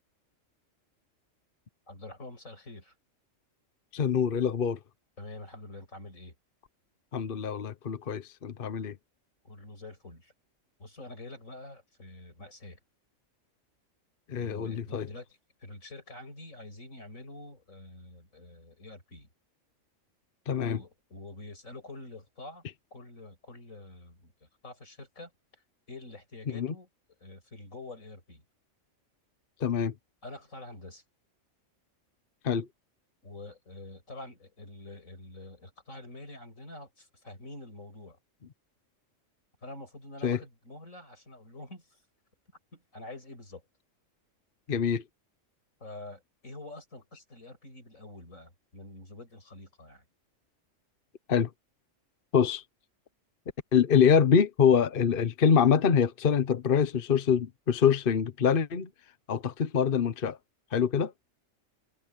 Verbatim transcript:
عبد الرحمن، مساء الخير. مساء النور، ايه الاخبار؟ تمام، الحمد لله. انت عامل ايه؟ الحمد لله، والله كله كويس. انت عامل ايه؟ كله زي الفل. بصوا، انا جاي لك بقى في مأساة. ايه، قول لي انا طيب. دلوقتي في الشركة عندي عايزين يعملوا اي ار بي، تمام. وبيسألوا كل قطاع كل كل آه، قطاع في الشركة ايه اللي مهم. احتياجاته آه، في جوه الاي ار بي. تمام. انا قطاع الهندسي، حلو. وطبعا القطاع المالي عندنا فاهمين الموضوع. فانا المفروض ان انا فاهم. واخد مهلة عشان اقول لهم انا عايز ايه بالظبط. جميل. فايه هو اصلا قصه الاي ار بي دي بالاول بقى من زبد الخليقه يعني؟ حلو. بص، الاي ار بي هو ال- الكلمه عامه هي اختصار انتربرايز ريسورسز ريسورسنج بلاننج، او تخطيط موارد المنشاه. حلو كده.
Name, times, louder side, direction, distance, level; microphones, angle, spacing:
voice 1, 1.9-2.9 5.2-6.3 9.4-10.3 10.8-12.8 14.4-19.3 20.6-22.6 22.9-25.3 25.9-26.9 27.2-28.4 30.2-31.0 33.2-38.2 39.6-42.0 42.7-43.6 45.8-50.0, left 2 dB, 90° left, 6.5 m, -46 dB
voice 2, 3.9-4.8 7.1-9.0 14.3-15.1 20.5-20.8 26.5-26.7 29.6-29.9 32.4-32.7 40.2-40.4 44.7-45.0 51.3-51.5 52.3-52.6 53.7-58.9 59.3-60.4 60.7-61.1, left 7 dB, 45° left, 1.1 m, -25 dB
omnidirectional pair, 1.3 m